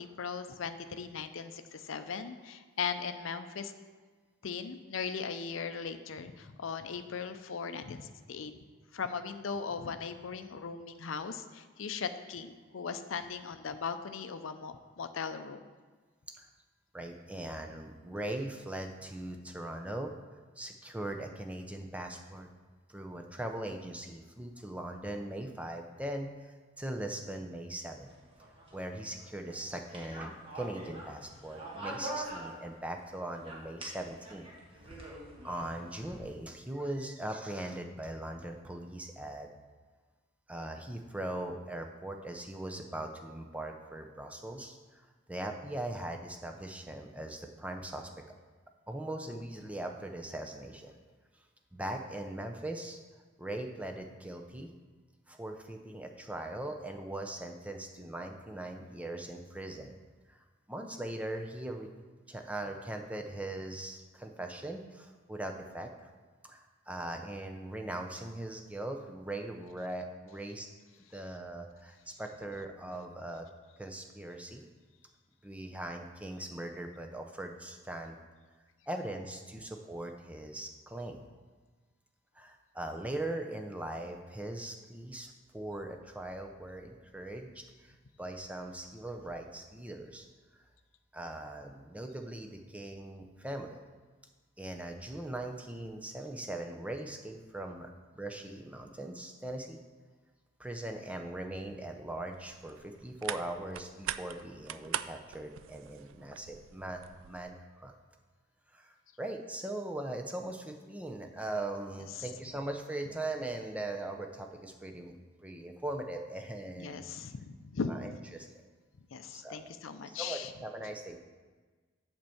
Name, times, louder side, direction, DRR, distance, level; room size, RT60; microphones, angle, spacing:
voice 1, 0.0-3.7 4.4-8.5 8.9-15.7 116.8-117.9 119.1-120.5, left 6 dB, 70° left, 9 dB, 0.5 m, -38 dB
voice 2, 16.9-20.1 20.6-22.5 22.9-28.1 28.7-34.5 34.8-39.5 40.5-48.1 48.9-51.0 51.7-53.0 53.4-54.7 55.3-60.0 60.3-61.9 62.3-66.1 66.4-70.7 71.0-73.5 73.8-74.6 75.4-78.2 78.9-81.3 82.3-90.3 91.1-93.8 94.6-99.8 100.6-107.9 108.7-117.0 117.9-118.5 119.3-119.7 120.0-121.2, right 1 dB, 5° right, 4 dB, 0.6 m, -40 dB
sound 1, 28.0-33.1 33.4-36.2, right 2 dB, 25° right, 1.4 m, -44 dB
sound 2, 102.3-107.5, right 11 dB, 70° right, 0.3 m, -42 dB
7.9 x 4.5 x 7.0 m, 1.4 s
head